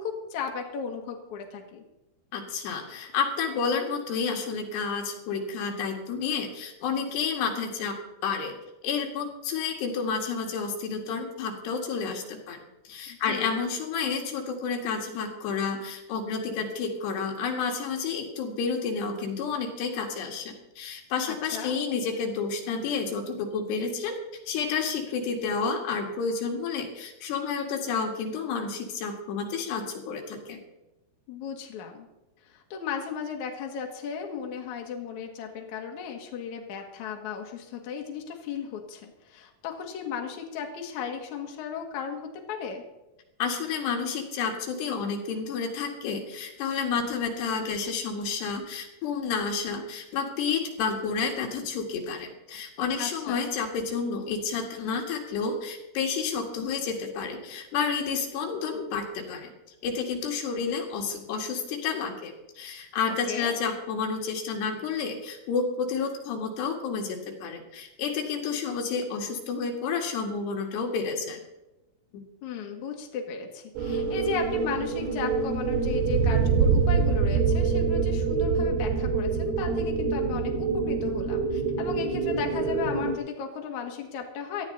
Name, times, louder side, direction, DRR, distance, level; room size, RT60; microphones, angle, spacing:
voice 1, 0.0-1.8 13.1-13.6 21.3-21.7 31.3-32.1 32.4-42.8 53.0-53.5 63.3-63.6 72.4-84.6, left 6 dB, 55° left, 2 dB, 2.8 m, -35 dB
voice 2, 2.3-7.9 8.2-8.6 8.8-12.6 12.9-24.2 24.5-30.6 43.4-59.5 59.8-71.4, left 5 dB, 90° left, 2 dB, 4.2 m, -30 dB
sound 1, 73.8-83.2, right 5 dB, 80° right, 3.5 m, -25 dB
18.0 x 13.0 x 4.1 m, 0.98 s
omnidirectional pair, 4.7 m